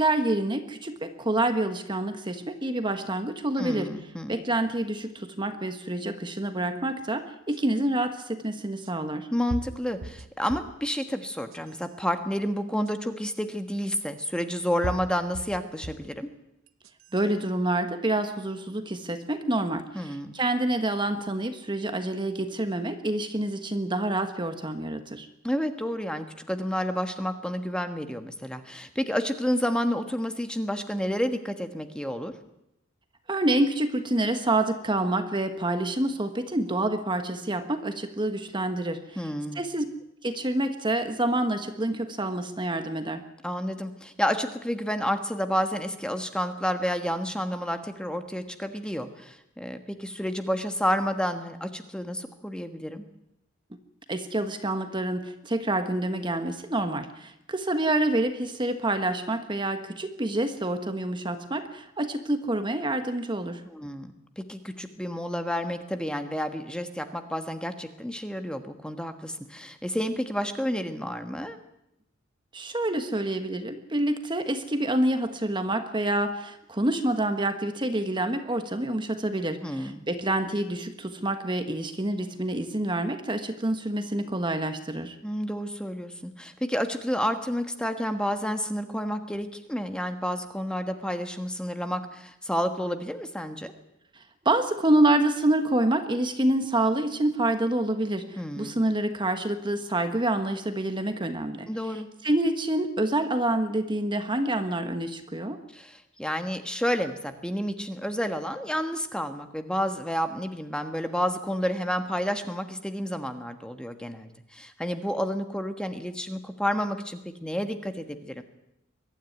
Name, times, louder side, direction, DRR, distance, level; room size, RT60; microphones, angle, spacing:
voice 1, 0.0-3.9 4.3-9.3 17.1-25.3 33.3-39.2 39.5-39.8 40.2-43.2 54.1-63.7 72.5-85.2 94.4-101.7 102.2-105.6, right 1 dB, 25° right, 8 dB, 1.3 m, -27 dB
voice 2, 3.6-4.3 9.3-16.3 19.9-20.4 25.4-32.3 39.2-39.6 43.4-53.0 63.7-71.6 79.6-80.0 85.2-93.7 98.4-98.8 101.7-102.1 105.7-118.4, equal, 5° left, 7 dB, 1.4 m, -30 dB
sound 1, 7.5-7.6 8.8-8.9 9.5-10.8 11.3-11.9 12.9-13.0 14.2-14.3 14.8-16.1 16.7-17.2, right 2 dB, 75° right, 1.0 m, -38 dB
22.5 x 13.0 x 9.5 m, 0.84 s
head